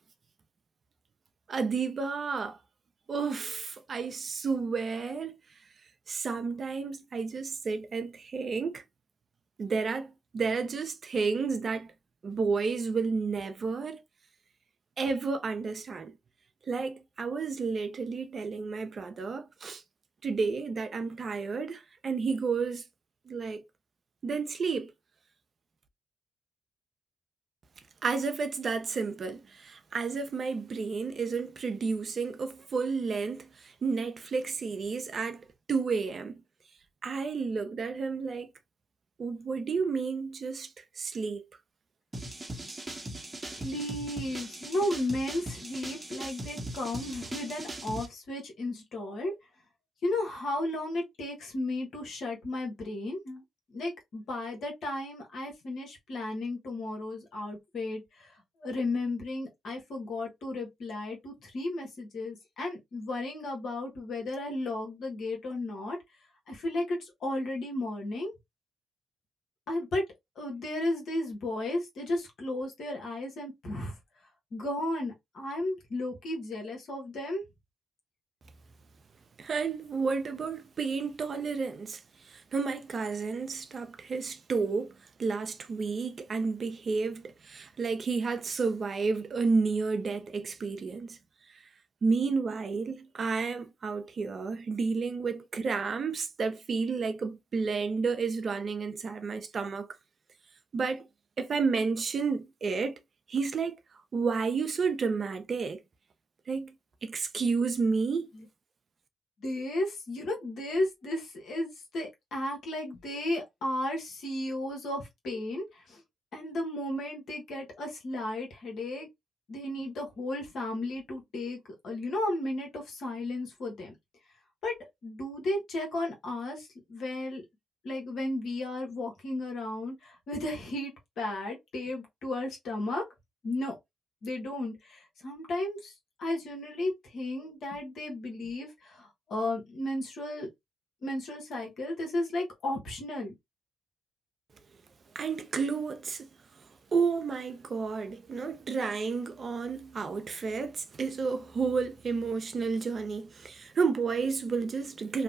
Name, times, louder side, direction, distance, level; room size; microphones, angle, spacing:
voice 1, 1.5-2.6 3.1-5.4 6.1-8.8 9.6-11.9 12.2-14.0 15.0-16.1 16.7-19.8 20.2-22.8 23.3-23.6 24.2-24.9 28.0-36.4 37.0-38.5 39.2-41.4 79.4-82.0 82.3-91.2 92.0-99.9 100.7-101.0 101.4-102.9 103.3-103.8 104.1-105.8 106.5-106.7 107.0-108.3 145.1-146.3 146.9-155.2, right 4 dB, 50° right, 0.5 m, -31 dB
sound 1, 42.1-48.0, right 1 dB, 25° right, 0.8 m, -40 dB
voice 2, 43.6-49.3 50.0-53.4 53.7-58.3 58.6-66.0 66.5-68.3 69.7-70.0 70.4-74.0 74.5-77.4 108.3-108.5 109.4-116.0 116.3-119.1 119.5-121.6 121.8-123.9 124.6-124.7 125.0-127.4 127.8-133.0 133.4-133.8 134.2-135.9 136.2-140.5 141.0-143.3, left 1 dB, 65° left, 1.1 m, -34 dB
2.7 x 2.2 x 2.5 m
hypercardioid pair, 45°, 0 cm